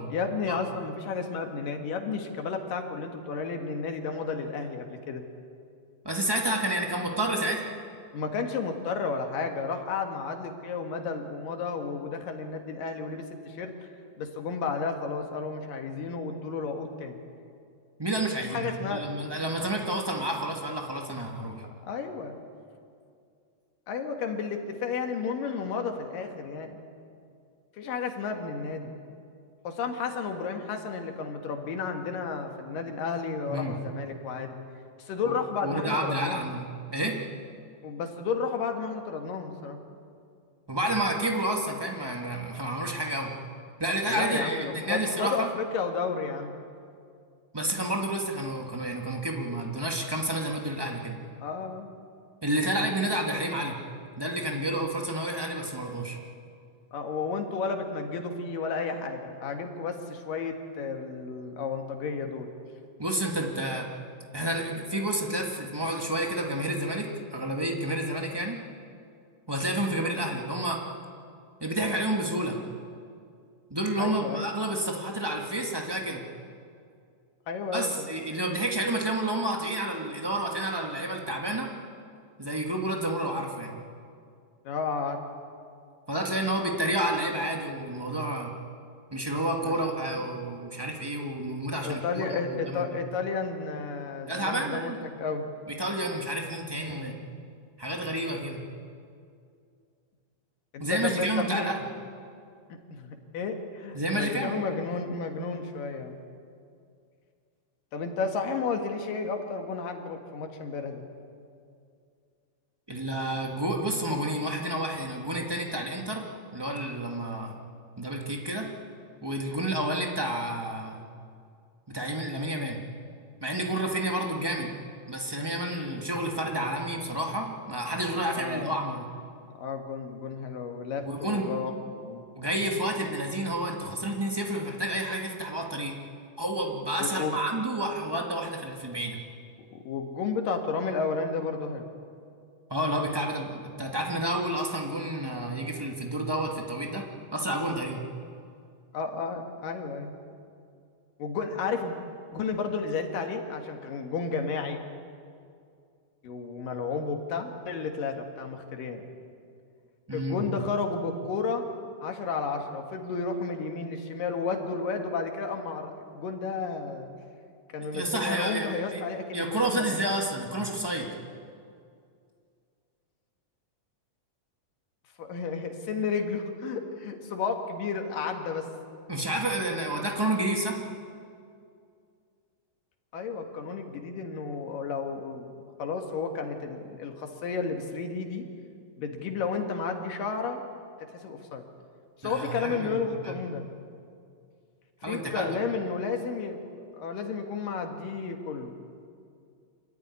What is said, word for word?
يا ابني اصلا مفيش حاجه اسمها ابن نادي يا ابني. شيكابالا بتاعكم اللي انتوا بتقولوا عليه ابن النادي ده مضى للاهلي قبل كده. بس ساعتها كان يعني كان مضطر ساعتها. ما كانش مضطر ولا حاجه، راح قعد مع عادل القيع ومدى ومضى ودخل النادي الاهلي ولبس التيشيرت، بس جم بعدها خلاص قالوا مش عايزينه وادوا له العقود تاني. مين اللي مش مفيش حاجه عايزينه؟ اسمها. لما لما الزمالك تواصل معاه خلاص وقال لك خلاص انا هروح. ايوه ايوه كان بالاتفاق يعني، المهم انه مضى في الاخر يعني. مفيش حاجه اسمها ابن النادي. حسام حسن وابراهيم حسن اللي كانوا متربيين عندنا في النادي الاهلي راحوا امم الزمالك وعادي، بس دول راحوا بعد ما ورجع احنا عبد العال طردناهم. عندنا ايه؟ بس دول راحوا بعد ما احنا طردناهم بصراحه. وبعد ما كبروا اصلا فاهم ما ما- ما عملوش حاجه قوي. لا اللي اتقال لا يا عم، عليه ابن النادي خدوا خدوا الصراحه. افريقيا ودوري يا عم. بس كان برضه لسه كانوا كانوا يعني كانوا كبروا ما ادوناش كام سنه زي ما ادوا للاهلي كده. اه اللي اتقال عليه ابن النادي عبد الحليم علي، ده اللي كان جاله فرصه ان هو يروح الاهلي بس ما رضاش. اه وانتوا ولا بتمجدوا فيه ولا اي حاجه، عاجبكم بس شويه آه، الاونطاجيه دول. بص انت انت احنا في بص هتلاقي في موعد شويه كده بجماهير الزمالك، اغلبيه جماهير الزمالك يعني، وهتلاقي فيهم في جماهير الاهلي هم اللي بيضحك عليهم بسهوله. دول اللي هم ايوه ايوه اغلب الصفحات اللي على الفيس هتلاقيها كده. ايوه ايوه بس طب اللي ما بيضحكش عليهم هتلاقيهم اللي هم قاطعين على الاداره وقاطعين على اللعيبه التعبانه، زي جروب ولاد زموره لو عارفه يعني. اه فده تلاقي ان هو بيتريقوا على اللعيبه عادي، والموضوع مش اللي هو كوره و- ومش عارف ايه وموت عشان ايطاليا الكوره إيطا- والكلام ده. ايطاليان آه، ده سبورت ده تعبان. مضحك قوي. ايطاليا مش عارف مين تاني، حاجات غريبه كده زي تصدق ماجيكانو انت بتاع مين؟ الاهلي. ايه زي ماجيكانو ماجيكانو. مجنون مجنون شويه. طب انت صحيح ما قلتليش ايه اكتر جون عجبك في ماتش امبارح ده؟ الجو بص هما جونين، واحد هنا وواحد هنا. الجون التاني بتاع الانتر اللي هو لما دبل كيك كده، والجون الاولاني بتاع بتاع يمين لامين يامال. مع ان جون رافينيا برضه جامد، بس لامين يامال شغل فرد عالمي بصراحه، ما حدش غيره يعرف يعمل اللي هو عمله. اه جون جون حلو لف ويكون وراح. جاي في وقت ابن لذين، هو انتوا خسرانين اتنين صفر محتاج اي حاجه تفتح بقى الطريق، هو باسهل ما عنده ودى واحده في في البعيده. والجون بتاع ترامي الاولاني ده برضه حلو. اه اللي هو بالكعب ده. انت أنت عارف ان ده اول اصلا جون آه، يجي في في الدور دوت في التوقيت ده، اسرع جون تقريبا. اه اه ايوه ايوه والجون عارف الجون برضه اللي زعلت عليه عشان كان جون جماعي وملعوب وبتاع اللي اتلغى بتاع مختريان. الجون ده امم خرجوا بالكوره عشرة على عشرة وفضلوا يروحوا من اليمين للشمال وودوا الواد وبعد كده قام عرض. الجون ده كانوا يا صح نازلين يا ملعوب يا هيص عليه اكن يا الكوره اوفسايد ازاي اصلا؟ الكوره مش اوفسايد. ف- سن رجله صباعه كبير عدى بس. مش عارف هو ده قانون جديد صح؟ ايوه القانون الجديد انه لو خلاص هو كانت ال- الخاصيه اللي ب ثري دي دي بتجيب لو انت معدي شعره تتحسب اوفسايد، بس لا هو في لا كلام حاجه انه يلغي القانون ده. حاجه في تكلف. كلام انه لازم ي... آه، لازم يكون معديه كله.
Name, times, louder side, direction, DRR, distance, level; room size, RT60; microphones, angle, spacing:
voice 1, 0.1-5.2 8.1-13.7 14.2-17.2 18.5-19.0 21.8-22.4 23.9-26.8 27.8-29.0 29.6-34.6 35.0-36.5 37.8-39.8 44.1-46.5 51.4-51.9 56.9-62.5 74.0-74.4 77.5-78.1 84.6-85.2 89.6-89.7 91.8-95.4 96.9-97.2 100.7-101.8 102.9-106.2 107.9-111.0 128.3-128.7 129.6-132.2 137.0-137.4 139.7-141.9 148.9-150.2 151.2-152.0 152.3-154.8 156.2-159.0 160.1-161.6 162.0-167.1 167.7-170.0 175.2-178.7 183.1-185.5 185.8-188.4 189.0-190.6 191.1-191.6 192.2-193.6 195.0-196.6 197.0-198.7, left 5 dB, 80° left, 4 dB, 3.4 m, -32 dB
voice 2, 6.0-7.6 18.0-21.6 33.5-33.8 35.2-35.3 35.6-37.2 40.7-43.3 43.8-45.5 47.5-51.2 52.4-53.8 54.2-56.2 63.0-63.9 64.3-68.6 69.5-70.8 71.6-72.6 73.7-76.2 77.7-81.7 82.4-83.7 86.1-88.5 89.1-93.0 94.3-95.0 95.7-97.1 97.8-98.6 100.8-101.8 103.9-104.6 112.9-116.2 116.5-117.5 118.0-118.7 119.2-121.0 121.9-122.8 123.4-124.7 125.1-129.1 131.0-131.5 132.3-135.9 136.4-139.2 142.7-147.0 147.3-148.0 160.1-160.4 167.9-169.0 169.3-171.1 179.1-180.8 192.2-193.4 195.0-195.6, right 1 dB, 20° right, 1 dB, 0.6 m, -30 dB
26.5 x 14.0 x 9.8 m, 2.3 s
omnidirectional pair, 3.8 m